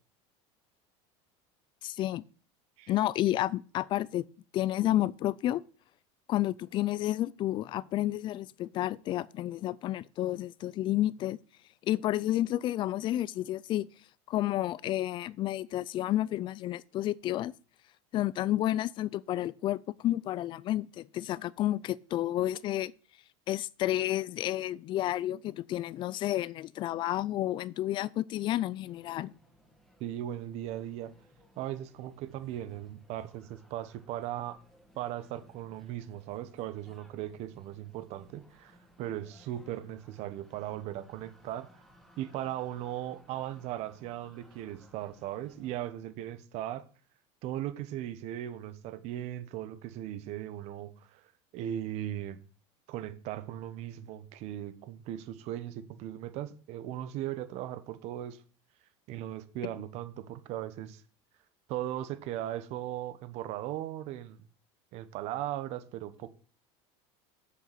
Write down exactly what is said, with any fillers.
Sí, no, y a- aparte, tienes amor propio. Cuando tú tienes eso, tú aprendes a respetarte, aprendes a poner todos estos límites. Y por eso siento que, digamos, ejercicios así como eh, meditación o afirmaciones positivas son tan buenas tanto para el cuerpo como para la mente. Te saca como que todo ese estrés eh, diario que tú tienes, no sé, en el trabajo o en tu vida cotidiana en general. Sí, o en el día a día. A veces como que también es darse ese espacio para, para estar con uno mismo, ¿sabes? Que a veces uno cree que eso no es importante, pero es súper necesario para volver a conectar y para uno avanzar hacia donde quiere estar, ¿sabes? Y a veces el bienestar, todo lo que se dice de uno estar bien, todo lo que se dice de uno eh, conectar con lo mismo, que cumplir sus sueños y cumplir sus metas, eh, uno sí debería trabajar por todo eso y no descuidarlo tanto porque a veces todo se queda eso en borrador, en, en palabras, pero poco.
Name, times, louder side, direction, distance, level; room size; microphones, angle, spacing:
voice 1, 1.8-2.2 2.9-4.2 4.5-5.6 6.3-11.4 11.8-13.9 14.3-17.5 18.1-22.9 23.5-29.3, left 14 dB, 35° left, 0.4 m, -31 dB
sound 1, 28.8-45.9, equal, ahead, 1.9 m, -61 dB
voice 2, 30.0-31.1 31.6-34.6 34.9-41.7 42.2-46.8 47.4-51.2 51.5-52.4 52.9-58.4 59.1-61.0 61.7-64.5 64.9-66.3, right 12 dB, 50° right, 1.2 m, -38 dB
7.7 x 6.5 x 7.7 m
supercardioid pair, 150°, 14 cm